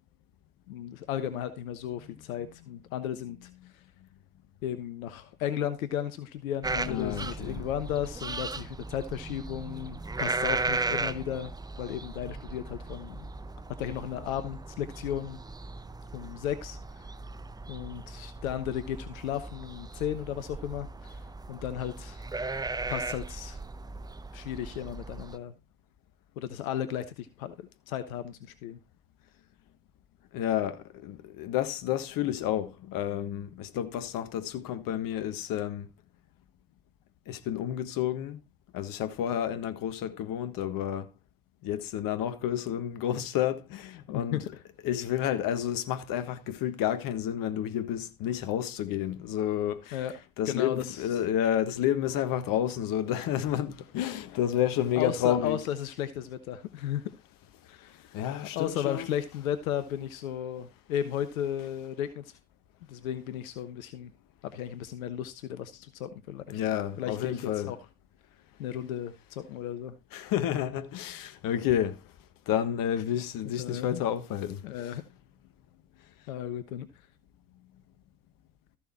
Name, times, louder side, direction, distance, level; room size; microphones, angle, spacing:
voice 1, 0.7-3.8 4.6-11.5 11.8-13.3 13.8-15.4 16.1-17.1 17.7-22.2 22.9-23.6 24.3-25.5 26.4-27.5 27.9-28.8 44.1-44.4 49.9-50.1 50.5-51.0 55.0-57.0 57.6-58.1 58.5-62.3 62.9-64.1 64.4-66.6 67.0-67.8 68.6-70.0 71.1-71.3 73.6-74.0 74.6-75.0 76.3-76.9, left 10 dB, 70° left, 1.1 m, -35 dB
sound 1, 6.6-25.4, right 3 dB, 10° right, 0.7 m, -37 dB
voice 2, 6.8-7.7 30.3-35.9 37.3-38.4 38.7-41.1 41.6-44.4 44.8-50.0 50.4-55.6 58.1-59.1 66.5-67.8 70.1-72.0 72.5-75.0, left 10 dB, 50° left, 1.5 m, -30 dB
14.0 x 7.1 x 4.2 m
hypercardioid pair, 70°, 42 cm